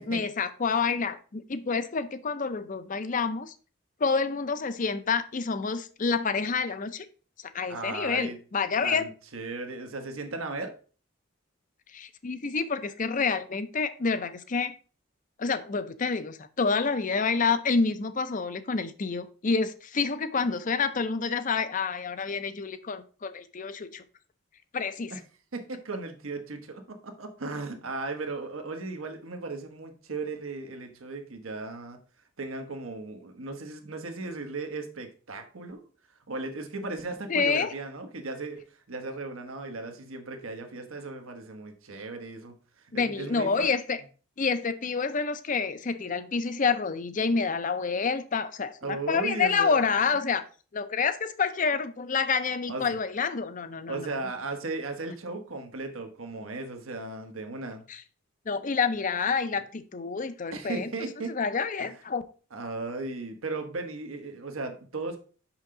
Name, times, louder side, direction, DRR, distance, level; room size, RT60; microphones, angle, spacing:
voice 1, 0.1-3.5 4.0-7.1 7.5-9.0 11.9-14.7 15.4-24.0 24.7-25.1 37.3-37.7 42.9-44.0 44.4-50.4 50.7-54.1 57.9-58.0 58.5-60.9 61.3-62.2, left 5 dB, 40° left, 12 dB, 0.5 m, -28 dB
voice 2, 7.7-8.4 8.8-10.7 25.1-25.2 25.5-32.0 32.4-35.8 36.3-42.6 42.9-43.7 48.8-49.8 52.7-53.0 53.9-57.9 60.5-61.4 61.8-62.0 62.5-65.2, right 3 dB, 90° right, 5 dB, 1.2 m, -36 dB
5.8 x 5.7 x 3.8 m, 0.38 s
head